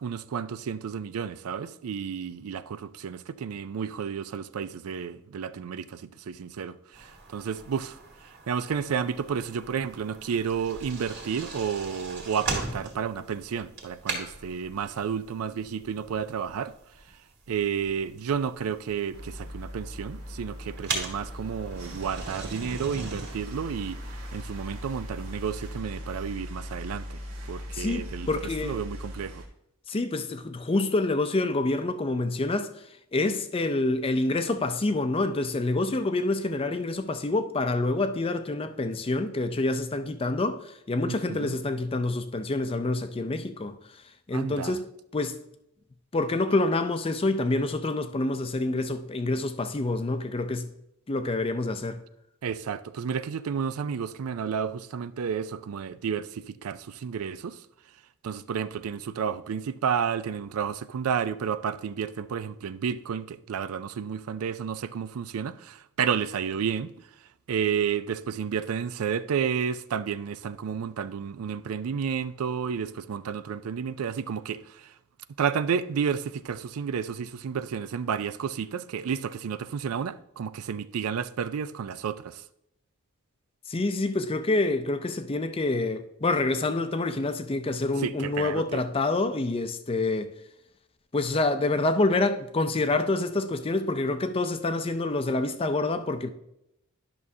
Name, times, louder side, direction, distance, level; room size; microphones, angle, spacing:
voice 1, 0.0-8.0 8.5-16.7 17.5-24.0 24.3-27.2 27.5-28.3 28.6-29.4 41.0-41.6 44.3-44.8 52.4-57.6 58.2-66.9 67.5-74.9 75.4-82.4 88.0-88.8, right 7 dB, 90° right, 0.4 m, -31 dB
sound 1, 6.9-25.8, right 3 dB, 55° right, 1.9 m, -40 dB
sound 2, 19.1-29.5, equal, 70° right, 1.4 m, -39 dB
voice 2, 27.7-28.8 29.9-32.7 33.1-43.8 44.3-45.4 46.1-50.7 51.1-52.0 83.7-90.3 91.1-96.3, left 2 dB, 25° left, 0.5 m, -27 dB
10.5 x 6.2 x 2.7 m
head